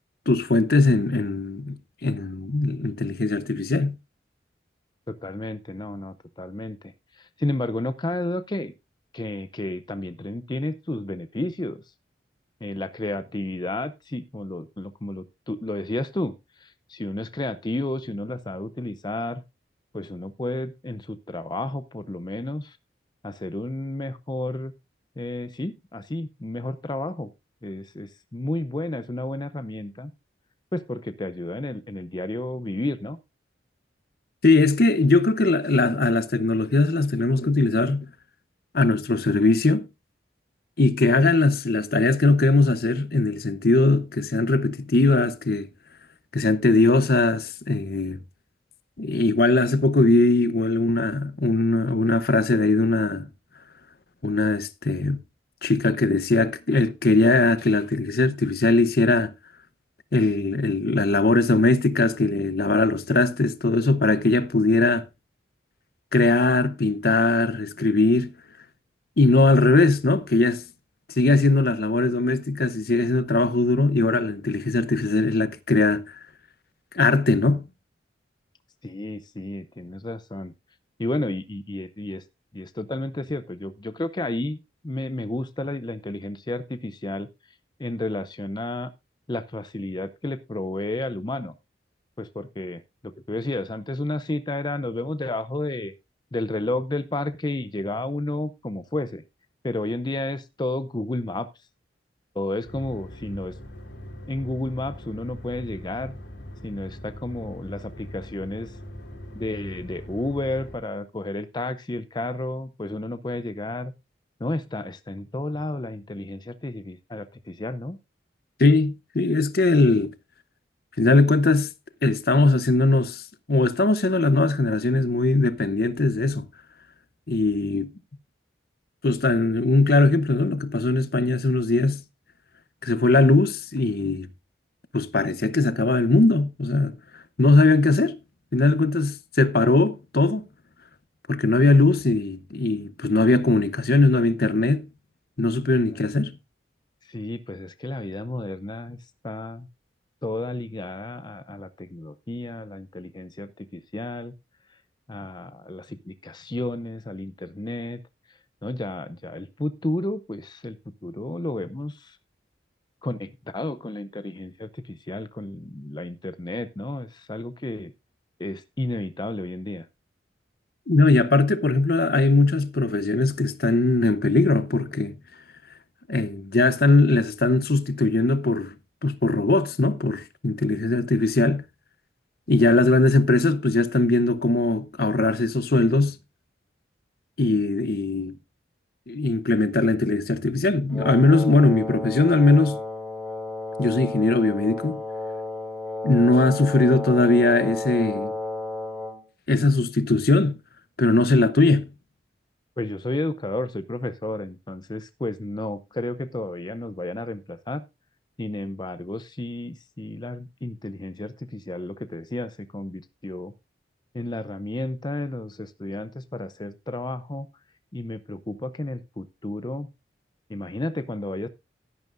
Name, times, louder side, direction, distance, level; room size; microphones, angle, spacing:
voice 1, 0.3-1.8 2.0-4.0 34.4-38.1 38.7-39.9 40.8-45.7 46.3-48.2 49.0-53.3 54.2-55.2 55.6-59.3 60.1-65.0 66.1-68.3 69.2-70.6 71.2-76.0 76.9-77.7 118.6-120.1 121.0-121.7 122.0-123.2 123.5-126.5 127.3-127.9 129.0-132.0 132.8-134.3 134.9-137.0 137.4-138.2 138.5-140.4 141.3-144.9 145.4-146.4 170.9-175.2 176.1-178.7 179.0-181.6 182.5-186.2 187.4-188.4 189.1-192.8 193.8-195.0 196.0-198.3 199.5-200.6 201.0-201.9, left 2 dB, 55° left, 0.8 m, -20 dB
voice 2, 5.1-8.7 9.1-11.8 12.6-19.4 19.9-22.8 23.2-24.7 25.2-27.3 27.6-30.1 30.7-33.2 78.8-80.5 81.0-82.2 82.5-84.6 84.8-88.9 89.3-91.6 92.2-95.9 96.3-99.2 99.6-101.5 102.3-103.6 104.3-106.1 106.6-108.8 109.3-113.9 114.4-118.0 145.9-146.0 147.0-149.7 150.2-154.3 154.7-154.8 155.1-158.0 158.3-160.8 161.0-162.2 163.0-167.9 168.4-169.9 202.8-207.9 208.4-213.5 214.1-217.5 217.9-219.9 220.5-221.5, left 1 dB, 25° left, 0.5 m, -32 dB
sound 1, 102.6-110.8, equal, 80° left, 2.8 m, -41 dB
Wind instrument woodwind instrument, 190.9-199.2, left 2 dB, 5° left, 2.8 m, -33 dB
12.5 x 11.0 x 2.5 m
head